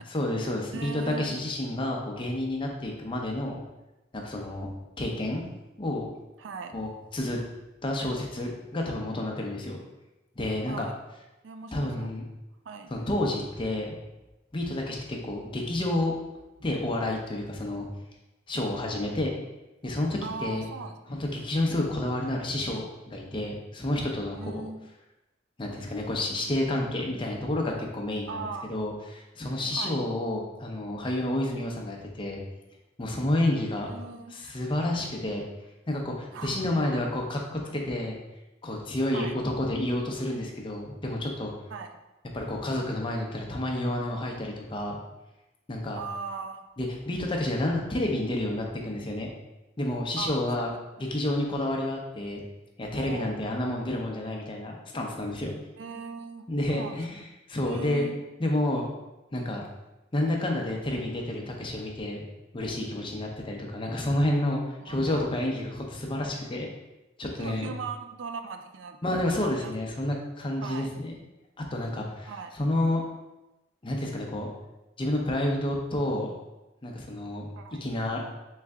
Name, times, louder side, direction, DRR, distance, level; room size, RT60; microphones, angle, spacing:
voice 1, 0.1-3.6 4.1-4.7 5.0-5.4 5.8-6.1 6.7-7.4 7.8-9.8 10.4-10.9 11.7-12.3 12.9-14.0 14.5-16.1 16.6-17.9 18.5-19.3 19.8-20.6 21.1-24.6 25.6-28.4 28.7-32.4 33.0-33.9 34.3-35.4 35.9-38.2 38.6-41.5 42.3-45.0 45.7-46.0 46.8-49.3 49.8-50.7 51.0-52.4 52.8-55.6 56.5-57.2 57.5-58.1 58.4-58.9 59.3-59.6 60.1-62.2 62.5-66.7 67.2-67.7 69.0-71.2 71.7-73.0 73.8-74.5 75.0-76.3 76.8-77.5 77.8-78.2, left 1 dB, 25° left, 0 dB, 0.6 m, -30 dB
voice 2, 0.7-1.4 6.4-6.8 10.6-11.0 11.4-12.2 12.6-12.9 20.2-21.2 24.3-24.8 28.3-28.7 29.7-29.9 33.8-34.4 36.3-37.2 39.1-39.3 41.7-41.9 45.9-46.7 50.2-50.4 53.0-53.4 55.8-57.0 57.6-58.2 64.8-65.3 67.4-69.0 69.3-69.7 70.6-70.9 72.3-72.5 77.6-77.9, right 5 dB, 80° right, 6 dB, 0.4 m, -39 dB
3.6 x 3.2 x 3.4 m, 1.0 s
head